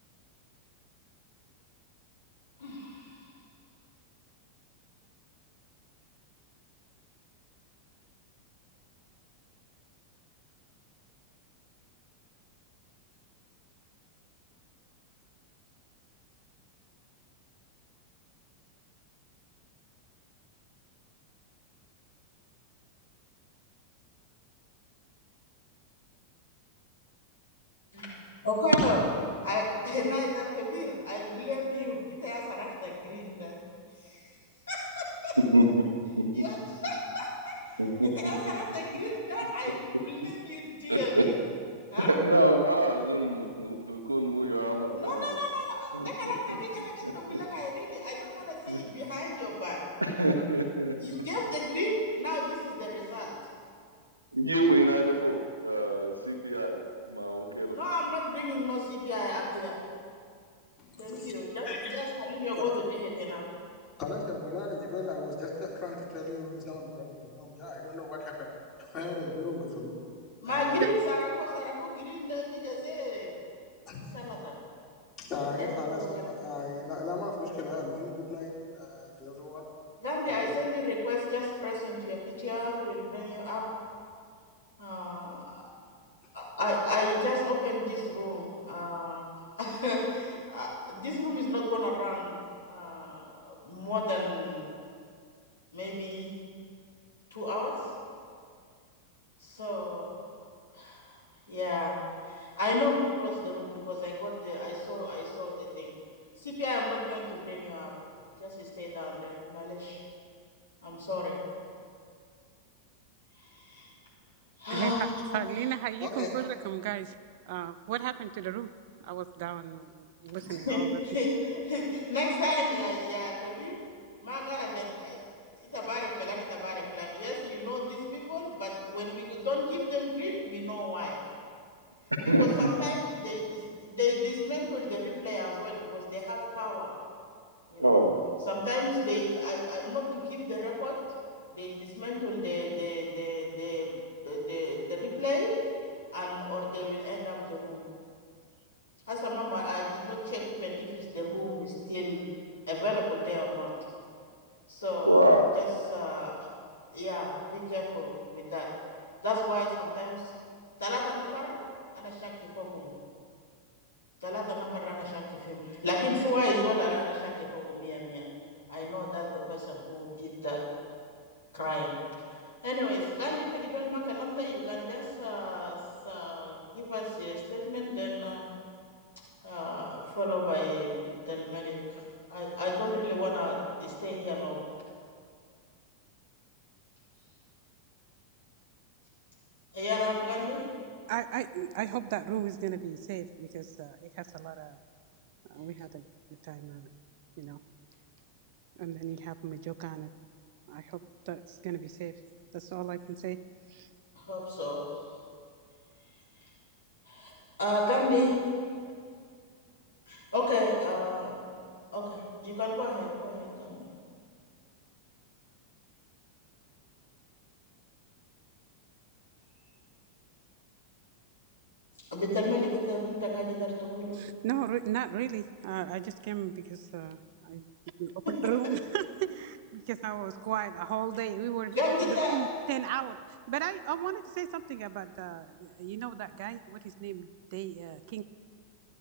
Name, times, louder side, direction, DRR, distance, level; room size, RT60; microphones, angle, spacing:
voice 1, 2.6-3.2 27.9-28.1 28.4-29.0 29.4-33.6 34.0-34.3 34.7-35.4 36.3-36.6 36.8-37.8 38.1-41.3 41.9-42.1 44.9-49.8 51.0-53.3 57.7-59.8 61.0-63.5 70.4-73.3 74.1-74.5 75.6-76.2 80.0-83.6 84.8-85.7 86.3-92.4 92.7-94.7 95.7-96.3 97.3-97.7 99.4-100.1 100.7-101.1 101.5-101.9 102.2-105.9 106.4-107.9 108.4-110.0 110.8-111.4 113.4-113.9 114.6-115.6 120.4-120.8 121.0-123.8 124.2-125.2 125.6-131.2 132.2-136.9 137.7-138.0 138.5-140.9 141.5-143.9 144.2-145.5 146.1-147.9 149.1-152.2 152.7-153.7 154.7-155.2 155.5-156.5 156.9-158.7 159.2-160.3 160.8-161.6 161.9-162.9 164.2-168.2 168.7-170.6 171.5-172.0 172.6-175.8 176.0-178.5 179.4-180.9 181.3-182.0 182.3-184.6 189.7-190.6 204.1-204.8 207.1-207.3 207.6-208.3 210.1-211.6 211.9-213.8 222.1-224.2 228.6-228.7 231.8-232.3, left 1 dB, 75° left, -6 dB, 3.8 m, -33 dB
voice 2, 37.8-38.1 40.9-41.2 42.1-45.3 45.9-46.6 47.0-47.4 48.7-48.8 50.0-50.9 54.3-56.8 57.1-57.8 132.1-132.7 137.8-138.2 155.1-155.5, right 1 dB, 85° right, 2 dB, 1.2 m, -25 dB
voice 3, 60.8-61.3 61.6-61.9 62.6-62.7 64.0-68.5 68.8-70.0 70.5-70.8 73.9-74.5 75.2-79.7 80.2-80.6 116.0-116.3, left 3 dB, 35° left, -4 dB, 3.2 m, -37 dB
voice 4, 115.3-117.2 117.5-118.7 119.0-120.9 191.1-194.8 195.5-196.0 196.4-196.9 197.4-197.6 198.8-200.1 200.7-201.0 201.3-202.1 202.5-203.4 203.7-203.9 224.1-227.6 228.0-238.2, right 13 dB, 50° right, 14 dB, 0.4 m, -35 dB
13.0 x 10.0 x 5.1 m, 2.1 s
figure-of-eight pair, 90°, 0 cm